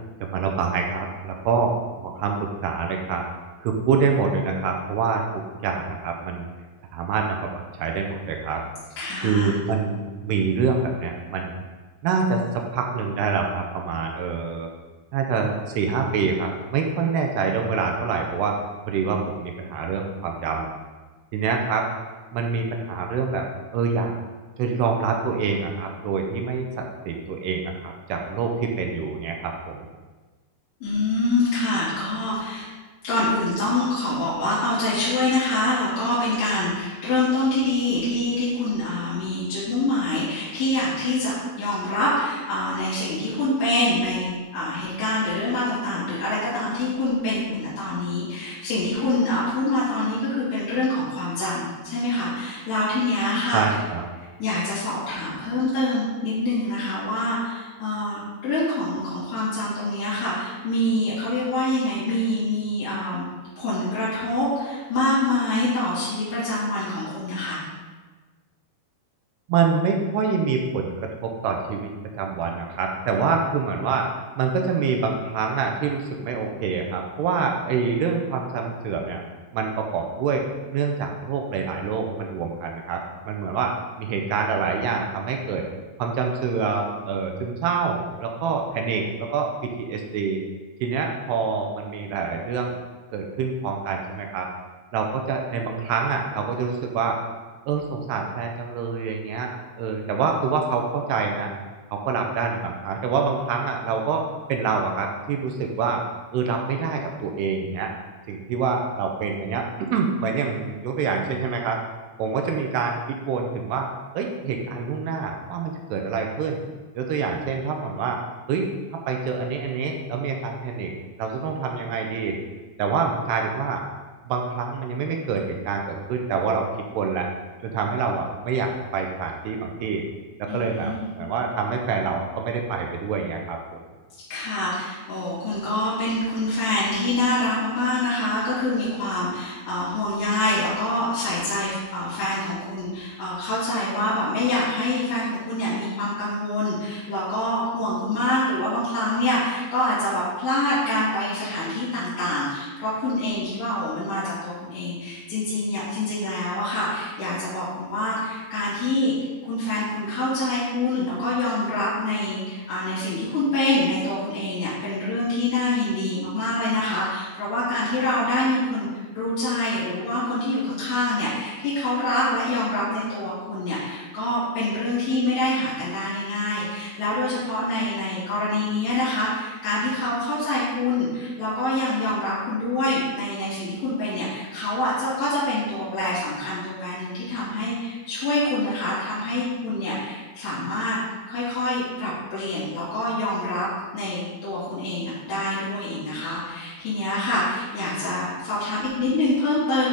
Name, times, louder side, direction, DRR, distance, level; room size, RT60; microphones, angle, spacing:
voice 1, 0.2-3.2 3.6-6.4 6.9-8.6 9.2-11.6 12.0-14.7 15.1-18.6 18.9-20.7 21.3-21.9 22.3-23.5 23.7-24.1 24.6-29.9 53.5-54.1 69.5-74.1 74.4-79.2 79.5-85.6 86.0-90.4 90.8-92.8 93.1-94.5 94.9-97.2 97.7-99.5 99.8-101.5 101.9-106.0 106.3-107.9 108.3-111.8 112.2-113.9 114.1-116.6 117.0-118.2 118.5-118.7 119.1-120.9 121.2-122.4 122.8-123.8 124.3-127.3 127.6-130.0 130.4-133.8, right 5 dB, 80° right, 2 dB, 2.6 m, -26 dB
voice 2, 9.0-9.5 30.8-32.7 33.0-53.6 54.4-63.3 63.6-67.6 130.5-131.0 134.3-159.1 159.4-191.0 191.3-193.7 193.9-199.9, left 2 dB, 75° left, -10 dB, 5.0 m, -25 dB
12.0 x 4.1 x 4.9 m, 1.3 s
omnidirectional pair, 5.0 m